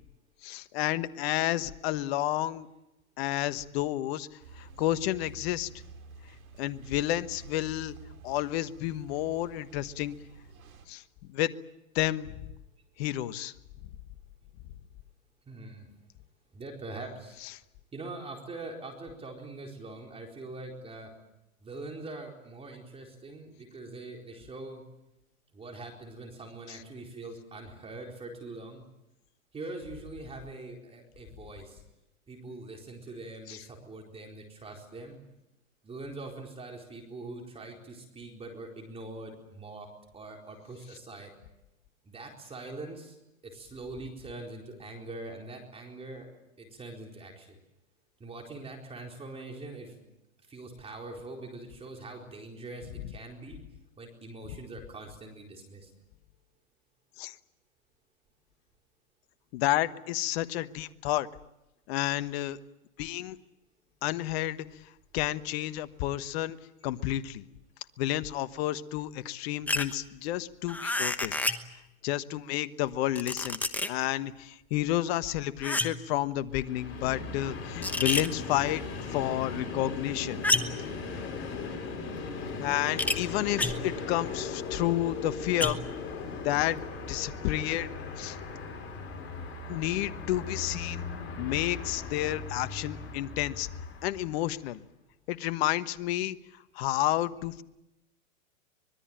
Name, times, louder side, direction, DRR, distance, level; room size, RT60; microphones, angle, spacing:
voice 1, 0.4-2.7 3.2-4.3 4.6-5.7 6.6-7.9 8.2-10.2 10.9-11.0 11.3-11.5 11.9-12.3 13.0-13.5 26.7-26.8 33.5-33.6 54.5-54.6 57.2-57.3 59.5-61.3 61.9-62.6 63.0-63.4 64.0-64.6 65.1-66.6 66.8-67.4 68.0-71.4 72.0-73.6 73.9-78.8 79.1-80.4 82.6-85.8 86.3-87.9 88.2-88.4 89.7-91.0 91.4-93.7 94.0-94.8 95.3-96.4 96.7-97.6, left 14 dB, 45° left, 13 dB, 1.3 m, -30 dB
sound 1, 4.4-10.9, right 3 dB, 75° right, 4.1 m, -50 dB
voice 2, 15.5-15.9 16.5-17.4 17.9-21.1 21.6-24.8 25.5-28.8 29.5-31.8 32.3-35.2 35.8-39.9 40.1-41.3 42.0-43.2 43.4-46.3 46.6-47.6 48.2-50.0 50.5-53.6 54.0-55.9 66.8-66.9, right 2 dB, 15° right, 1 dB, 4.3 m, -43 dB
sound 2, 69.7-70.0 70.7-71.7 72.9-74.0 75.6-76.1 77.8-78.3 80.4-80.8 83.0-83.2 83.6-84.0 85.6-86.0, left 2 dB, 5° left, 1.1 m, -29 dB
Train, 76.5-94.6, left 4 dB, 30° left, 7.1 m, -38 dB
25.0 x 21.5 x 8.8 m, 0.92 s
hypercardioid pair, 125°, 42 cm